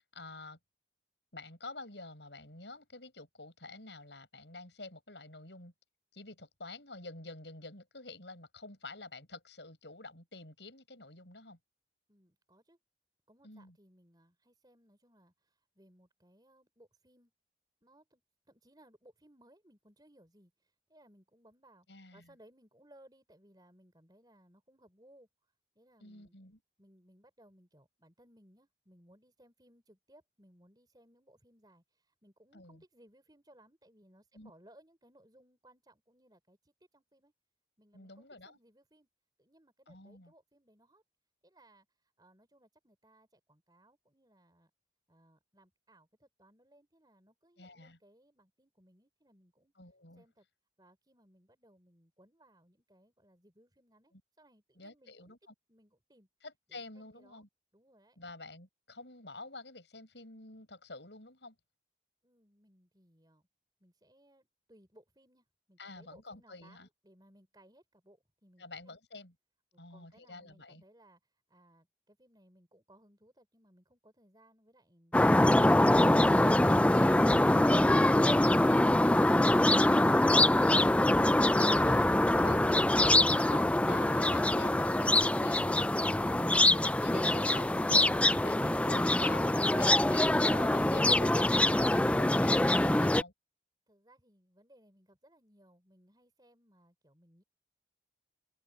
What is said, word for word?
Ờ, bạn có bao giờ mà bạn nhớ một cái ví dụ cụ thể nào là bạn đang xem một cái loại nội dung chỉ vì thuật toán thôi, dần dần, dần dần nó cứ hiện lên mà không phải là bạn thực sự chủ động tìm kiếm những cái nội dung đó hông? Ừm, có chứ. Có một dạo Ừm. thì mình, à, hay xem nói chung là về một cái, ơ, bộ phim, nó thậm thậm chí là bộ phim mới mình còn chưa hiểu gì, thế là mình cũng bấm vào và sau À. đấy mình cũng lơ đi tại vì là mình cảm thấy là nó không hợp gu. Thế là Ừm, mình ừm. mình mình bắt đầu mình, kiểu, bản thân mình nhá, mình muốn đi xem phim trực tiếp, mình muốn đi xem những bộ phim dài. Mình cũng không Ừ. thích review phim cho lắm tại vì nó sẽ Ừm. bỏ lỡ những cái nội dung quan trọng cũng như là cái chi tiết trong phim ấy. Mình là Ừm, mình không đúng rồi thích đó. xem review phim, tự nhiên mà cái đợt đấy cái Ồ. bộ phim đấy nó hot, thế là, ờ, nói chung là chắc người ta chạy quảng cáo cũng như là, ờ, làm ảo cái thuật toán đó lên, thế là nó cứ hiện lên Chà. cái bảng tin của mình ấy, thế là mình cũng Ừ. xem tập. Và khi mà mình bắt đầu mình cuốn vào những cái, gọi là, review phim ngắn ấy, Ừm. sau này tự Giới nhiên mình thiệu, cũng đúng thích, hông? mình cũng tìm Thích để xem xem luôn, cái đúng đó. hông? Đúng rồi đấy. Và bạn không bỏ qua cái việc xem phim thật sự luôn, đúng hông? Ừm, mình thì, ờ, mình sẽ tùy bộ phim nha, mình cảm À, thấy vẫn bộ còn phim nào tùy hả? đáng để mà mình cày hết cả bộ thì mình Là sẽ bạn vẫn xem. xem? Ừ, Ồ, còn cái thì nào ra mà là mình cảm vậy. thấy là, à, cái phim này mình cũng có hứng thú thật nhưng mà mình không có thời gian với lại Sao? Thực ra thì vấn đề này mình gặp rất là nhiều, mình hay xem mà, kiểu, mình nghĩ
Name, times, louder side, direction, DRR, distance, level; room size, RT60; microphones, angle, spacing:
voice 1, 0.1-0.6 1.3-5.7 6.1-11.6 13.4-13.8 21.9-22.3 26.0-26.6 32.5-32.8 34.3-34.5 37.9-38.6 39.9-40.3 47.6-48.0 49.8-50.2 54.1-54.2 54.8-55.4 56.4-57.5 58.2-61.6 65.8-66.9 68.6-69.3 69.8-70.8 81.1-85.9 86.2-93.3, left 3 dB, 75° left, 7.7 m, -49 dB
voice 2, 12.1-12.8 13.3-15.3 15.8-17.3 17.8-21.9 22.1-25.3 25.8-26.4 26.8-31.8 32.2-37.3 37.8-39.1 39.4-41.0 41.4-41.9 42.2-44.7 45.1-49.7 50.2-50.5 50.8-55.3 55.7-56.3 56.7-57.4 57.7-58.2 62.2-63.5 63.8-69.0 69.7-71.2 71.5-75.2 93.9-97.4, right 1 dB, 20° right, 5.7 m, -64 dB
sound 1, 75.1-93.2, left 1 dB, 5° left, 0.3 m, -24 dB
open air
head